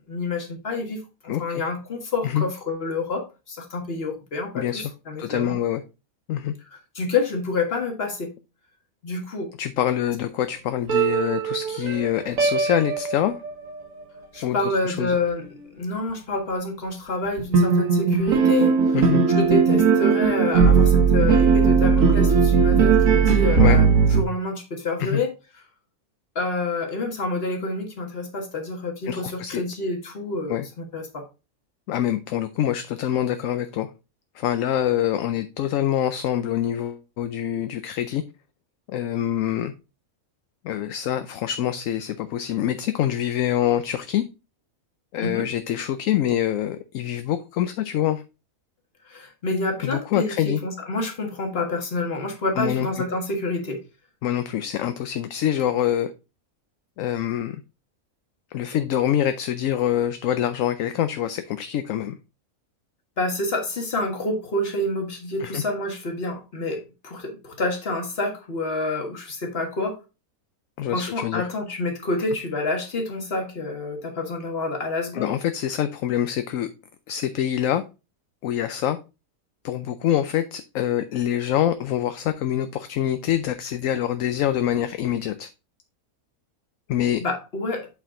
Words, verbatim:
On n'imagine pas y vivre. Enfin, il y OK. a un confort Mmh mh. qu'offre l'Europe, certains pays européens, pas Bien sûr, tous, bien totalement, évidemment ouais, ouais. Mmh mh. duquel je ne pourrais pas me passer. Du coup Tu parles, heu, de quoi? Tu parles des, heu, tout ce qui est, heu, aide sociale et cetera? Je Ou d'autres parle choses? de non, je parle, par exemple, quand je travaille, d'une certaine sécurité. Mmh Je mh. détesterais, heu, avoir cette, heu, épée de Damoclès au-dessus de ma tête qui me dit, heu: «Bah, Ouais. du jour au lendemain, tu peux te faire Mmh mh. virer». Heu et même, c'est un modèle économique qui m'intéresse pas, c'est-à-dire, heu, Je vivre trouve que sur c'est crédit et tout, heu, ouais. ça m'intéresse pas. Ah mais pour le coup, moi, je suis totalement d'accord avec toi. Enfin là, heu, on est totalement ensemble au niveau du du crédit. Hem, heu, ça, franchement, c'est c'est pas possible. Mais tu sais, quand je vivais en Turquie, Mmh heu, mh. j'étais choqué, mais heu, ils vivent beaucoup comme ça, tu vois? Mais il y a plein de Beaucoup à pays qui font crédit. ça. Moi, je comprends pas, personnellement. Moi, je pourrais pas Moi vivre non dans cette plus. insécurité. Moi non plus, c'est impossible. Tu sais, genre, heu, hem, le fait de dormir et de se dire, heu: «Je dois de l'argent à quelqu'un», tu vois? C'est compliqué quand même. Bah, c'est ça. Si c'est un gros projet immobilier, tout Mmh mh. ça, moi, je veux bien. Mais pour te pour t'acheter un sac ou heu, ou je sais pas quoi, Je vois ce que tu franchement, veux dire. attends, tu mets de côté, tu vas l'acheter ton sac, heu, tu as pas besoin de l'avoir à la Bah, en seconde. fait, c'est ça le problème, c'est que ces pays-là, où il y a ça, pour beaucoup, en fait, heu, les gens vont voir ça comme une opportunité d'accéder à leurs désirs de manière immédiate. Mais Bah, ouais.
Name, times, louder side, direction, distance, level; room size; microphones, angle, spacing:
voice 1, 0.1-5.6 6.7-8.3 9.0-9.5 14.3-19.0 19.3-25.3 26.4-31.2 37.6-37.7 45.2-45.5 49.1-53.8 63.2-70.0 70.9-75.4 87.2-87.9, left 2 dB, 40° left, 1.7 m, -28 dB
voice 2, 4.5-4.9 5.2-5.8 6.3-6.5 9.6-13.4 14.4-15.2 18.9-19.2 23.5-23.8 25.0-25.2 29.1-29.6 30.5-30.7 31.9-33.9 34.3-38.2 38.9-39.7 40.6-44.2 45.1-48.2 49.8-50.6 52.6-52.9 54.2-56.1 57.0-57.6 58.5-62.1 65.4-65.6 70.8-71.5 75.1-76.7 77.1-77.8 78.4-79.0 79.6-85.5 86.9-87.2, left 11 dB, 70° left, 0.9 m, -25 dB
sound 1, 10.9-13.7 17.3-24.2, right 5 dB, 65° right, 1.5 m, -18 dB
8.3 x 4.4 x 3.7 m
omnidirectional pair, 1.6 m